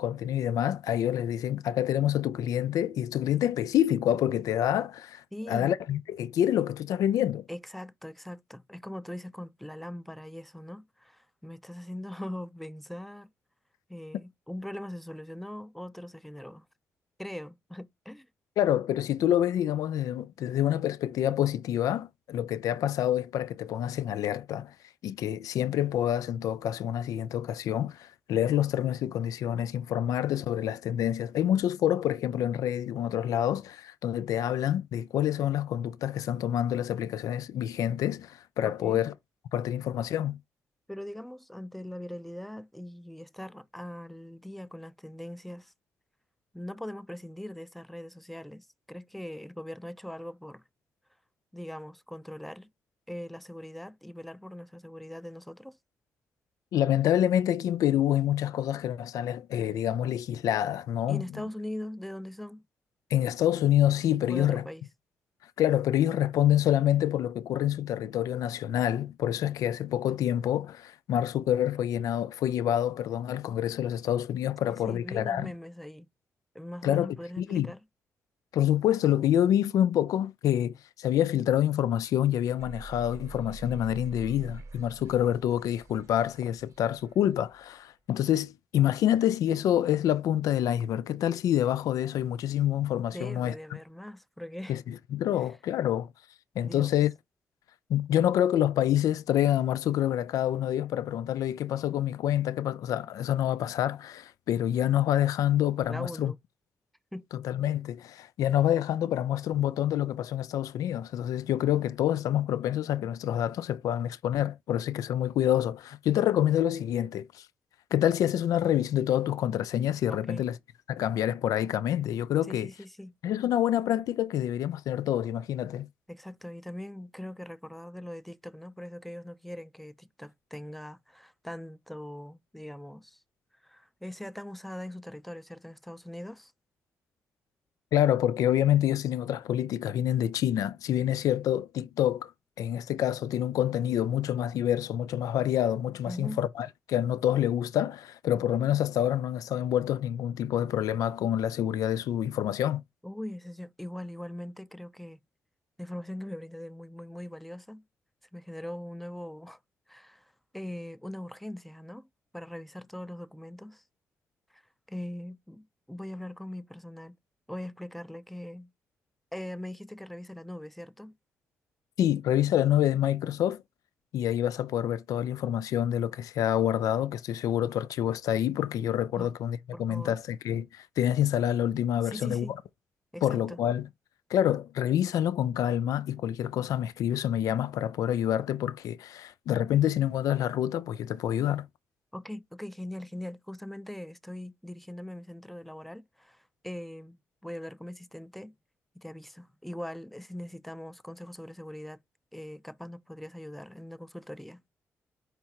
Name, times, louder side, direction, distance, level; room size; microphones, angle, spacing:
voice 1, 0.0-7.4 18.6-24.7 25.0-39.1 39.5-40.4 56.7-61.2 63.1-64.6 65.6-75.5 76.8-77.7 78.5-93.8 94.7-96.1 96.6-97.1 97.9-106.3 107.3-117.5 117.9-120.6 120.9-122.7 123.2-125.9 137.9-142.3 142.6-152.8 172.0-173.6 174.1-182.6 183.2-183.9 184.3-191.7, left 11 dB, 75° left, 0.3 m, -27 dB
voice 2, 5.3-5.7 7.5-13.3 13.9-16.7 17.2-18.3 38.6-39.0 40.9-45.7 46.5-50.6 51.5-52.7 53.1-55.8 61.1-62.6 64.3-64.9 74.7-76.1 76.5-77.8 93.1-94.8 95.4-95.5 96.6-96.9 105.9-106.4 107.1-107.3 120.1-120.4 122.5-123.1 126.1-133.2 133.6-136.5 146.1-146.4 153.0-155.2 155.8-157.8 158.3-159.6 159.9-162.1 162.3-163.8 164.5-164.6 164.9-167.2 167.5-168.7 169.3-171.1 179.2-179.3 179.7-180.1 182.0-182.6 183.1-183.6 192.1-198.5 198.9-202.0 202.3-204.7, left 1 dB, ahead, 0.5 m, -41 dB
sound 1, 82.6-87.7, right 3 dB, 60° right, 1.0 m, -46 dB
4.6 x 3.2 x 2.8 m
supercardioid pair, 50°, 6 cm